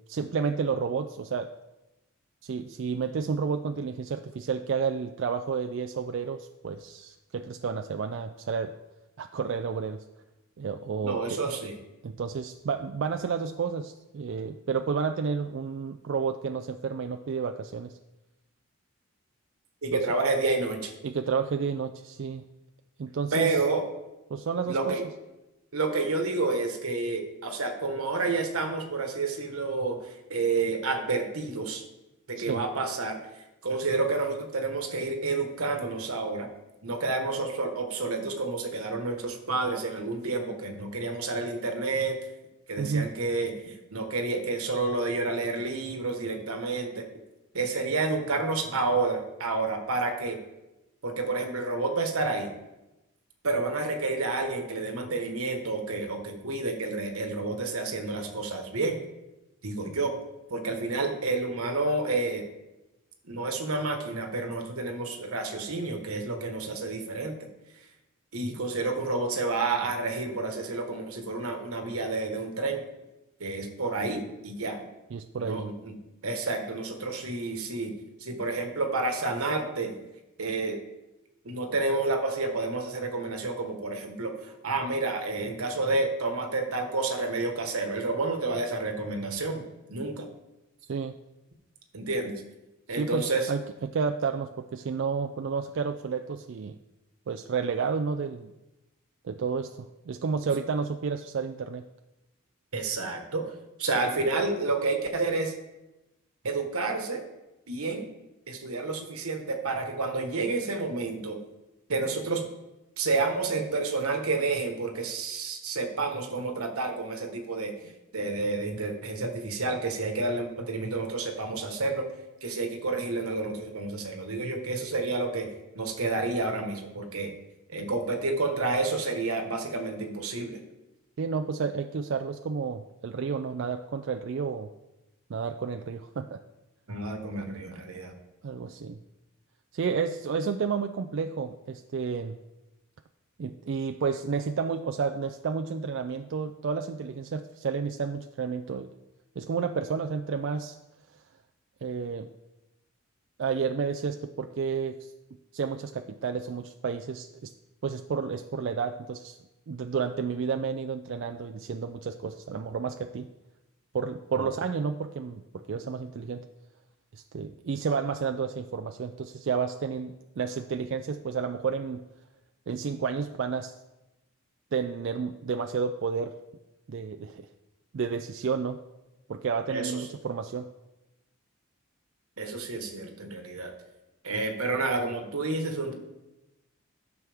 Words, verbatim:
simplemente los robots, o sea, si, si metes un robot con inteligencia artificial que haga el trabajo de diez obreros, pues, ¿qué crees que van a hacer? Van a empezar a, a correr obreros. Eh, o, no, eso sí. Entonces, va, van a hacer las dos cosas, eh, pero pues van a tener un robot que no se enferma y no pide vacaciones. Y que trabaje día y noche. Y que trabaje día y noche, sí. Entonces, pero pues son las dos lo cosas. Que, lo que yo digo es que, o sea, como ahora ya estamos, por así decirlo, eh, advertidos de que sí va a pasar, considero que nosotros tenemos que ir educándonos ahora, no quedarnos obsoletos como se quedaron nuestros padres en algún tiempo, que no querían usar el internet, que decían uh-huh. que no quería, que solo lo de ellos era leer libros directamente. Que sería educarnos ahora, ahora, ¿para qué? Porque, por ejemplo, el robot va a estar ahí, pero van a requerir a alguien que le dé mantenimiento o que, o que cuide que el, el robot esté haciendo las cosas bien, digo yo, porque al final el humano eh, no es una máquina, pero nosotros tenemos raciocinio, que es lo que nos hace diferente. Y considero que un robot se va a regir, por así decirlo, como si fuera una, una vía de, de un tren, que es por ahí y ya. Y es por ahí. No, exacto, nosotros sí, sí, sí, por ejemplo, para sanarte, eh, no tenemos la pastilla, podemos hacer recomendación como por ejemplo, ah, mira, eh, en caso de tómate tal cosa, remedio casero. El robot no te va a dar esa recomendación, nunca. Sí. ¿Entiendes? Entonces... Sí, pues hay, hay que adaptarnos porque si no, pues nos vamos a quedar obsoletos y pues relegados, ¿no? Del, de todo esto. Es como si ahorita no supieras usar internet. Exacto. O sea, al final lo que hay que hacer es educarse bien, estudiar lo suficiente para que cuando llegue ese momento que nosotros seamos el personal que dejen porque sepamos cómo tratar con ese tipo de, de, de, de inteligencia artificial, que si hay que darle mantenimiento nosotros sepamos hacerlo, que si hay que corregirle en algo nosotros sepamos hacerlo. Digo yo que eso sería lo que nos quedaría ahora mismo, porque eh, competir contra eso sería básicamente imposible. Sí, no, pues hay, hay que usarlos como el río, ¿no? Nadar contra el río o nadar con el río. Nadar con el río, en realidad. Algo así. Sí, es, es un tema muy complejo, este, y, y pues necesita, muy, o sea, necesita mucho entrenamiento. Todas las inteligencias artificiales necesitan mucho entrenamiento. Es como una persona, o sea, entre más... Eh, ayer me decías que por qué si hay muchas capitales o muchos países, es, pues es por, es por la edad. Entonces, de, durante mi vida me han ido entrenando y diciendo muchas cosas, a lo mejor más que a ti, por, por los años, no porque, porque yo sea más inteligente. Este, y se va almacenando esa información, entonces ya vas teniendo las inteligencias, pues a lo mejor en, en cinco años van a tener demasiado poder de, de, de decisión, ¿no? Porque va a tener eso, mucha información. Eso sí es cierto en realidad. Eh, pero nada, como tú dices, un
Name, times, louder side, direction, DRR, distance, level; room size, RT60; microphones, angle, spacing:
voice 1, 0.1-1.5 2.4-8.7 9.2-10.0 10.6-11.4 12.0-18.0 21.0-22.4 23.0-23.6 24.3-25.0 32.4-32.6 42.8-43.1 75.1-75.7 90.9-91.2 92.9-96.8 97.3-98.5 99.2-101.8 131.2-134.7 135.3-136.4 138.4-139.0 139.7-142.4 143.4-148.9 149.4-150.8 151.8-152.3 153.4-155.1 155.5-157.5 157.8-159.4 159.7-163.3 163.9-166.4 167.1-172.0 172.7-173.7 174.7-176.3 176.9-177.5 177.9-178.8 179.3-180.7, right 5 dB, 55° right, 6 dB, 0.3 m, -31 dB
voice 2, 11.0-11.8 19.8-20.9 23.3-23.8 24.7-25.0 25.7-31.8 32.3-33.2 33.6-36.5 36.8-42.3 42.7-47.0 47.5-50.4 51.0-52.5 53.4-59.0 59.6-60.2 60.5-62.4 63.2-67.5 68.3-72.8 73.4-74.9 75.4-76.0 76.2-77.9 78.2-79.9 80.4-80.8 81.4-89.6 89.9-90.3 91.9-92.4 92.9-93.5 102.7-103.5 103.8-105.5 106.4-107.2 107.7-108.1 108.5-111.4 111.9-112.5 113.0-122.1 122.4-125.5 125.7-127.3 127.7-130.6 136.9-138.1 164.3-164.5 179.7-180.1 182.4-183.7 184.2-185.9, right 3 dB, 80° right, 4 dB, 1.3 m, -29 dB
12.5 x 6.1 x 3.5 m, 0.98 s
head